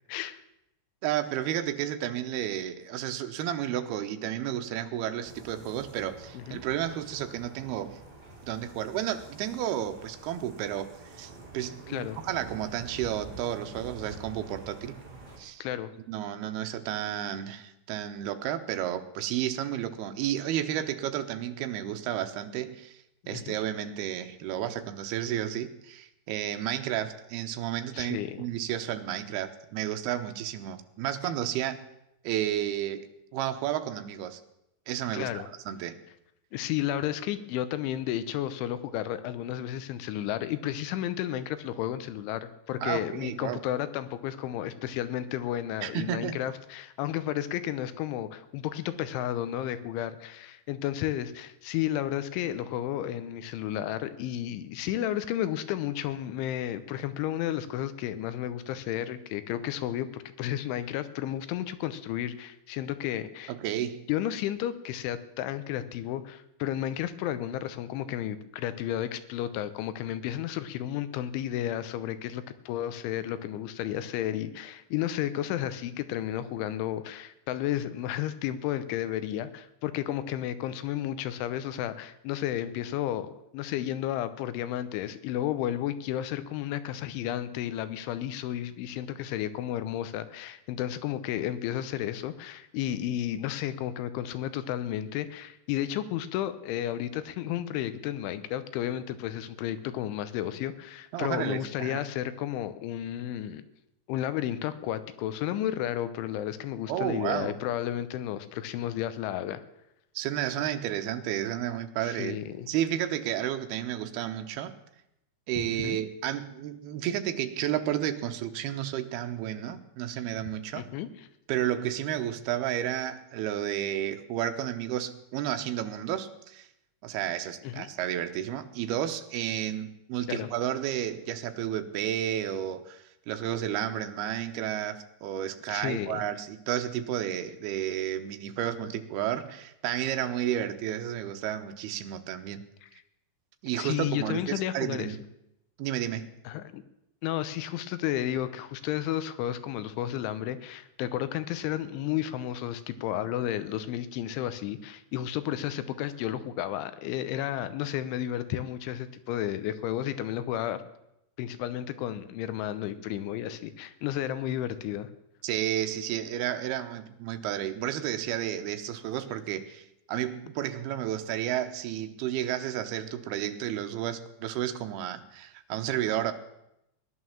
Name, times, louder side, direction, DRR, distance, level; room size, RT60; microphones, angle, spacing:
voice 1, 0.1-0.4 6.3-6.6 11.9-12.2 15.6-15.9 23.2-23.6 27.9-28.5 35.1-35.5 36.5-63.5 64.1-103.6 104.1-109.6 112.0-112.7 115.6-116.0 120.7-121.1 127.6-127.9 130.3-130.5 135.7-136.2 142.8-142.9 143.8-145.2 146.5-146.8 147.2-160.8 161.4-165.1, left 12 dB, 90° left, 13 dB, 3.3 m, -32 dB
voice 2, 1.0-8.0 8.4-15.0 15.4-15.7 16.1-23.0 23.3-31.9 32.2-33.1 33.3-34.4 34.9-36.0 42.8-43.6 45.8-46.4 63.5-64.1 101.1-102.0 106.9-107.5 110.2-112.4 112.7-114.7 115.5-120.9 121.5-126.7 127.0-142.6 143.6-145.2 145.8-146.3 165.4-176.3, right 11 dB, 75° right, 7 dB, 2.6 m, -32 dB
sound 1, 5.2-15.4, right 3 dB, 25° right, 3.3 m, -47 dB
18.0 x 11.0 x 7.2 m, 0.83 s
omnidirectional pair, 5.3 m